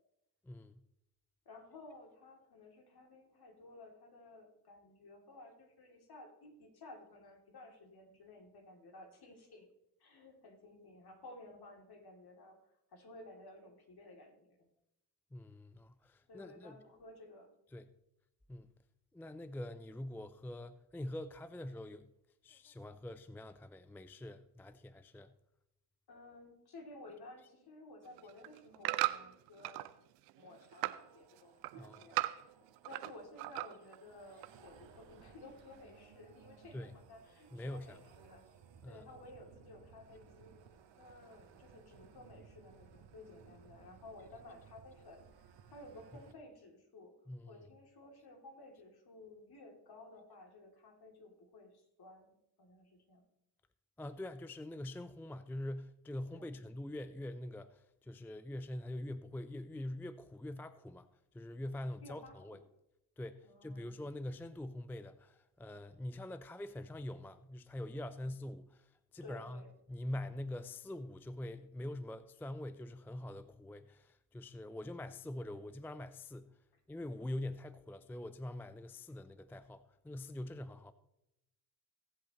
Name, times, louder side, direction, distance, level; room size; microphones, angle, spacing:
voice 1, 1.4-9.7 10.0-14.7 16.3-17.5 26.1-32.5 32.9-38.4 38.9-40.6 41.0-45.2 45.7-47.1 47.5-53.2 56.3-56.5 62.0-62.7 63.4-63.9 69.2-69.7 76.7-76.8, left 2 dB, 50° left, 2.8 m, -55 dB
voice 2, 15.3-16.8 17.7-17.9 18.5-18.7 19.1-22.1 22.4-25.3 31.8-32.1 36.7-36.9 37.5-38.0 38.8-39.0 47.3-47.6 54.0-61.1 61.3-62.6 63.2-69.6 69.9-76.5 76.9-80.9, left 1 dB, 5° left, 0.4 m, -44 dB
Wooden Blocks, 28.1-29.9 30.3-31.0 31.4-33.1 33.4-34.0 34.4-34.5, right 19 dB, 80° right, 0.7 m, -37 dB
sound 1, 30.5-46.3, right 7 dB, 65° right, 1.6 m, -61 dB
18.0 x 7.9 x 3.0 m
hypercardioid pair, 50°, 48 cm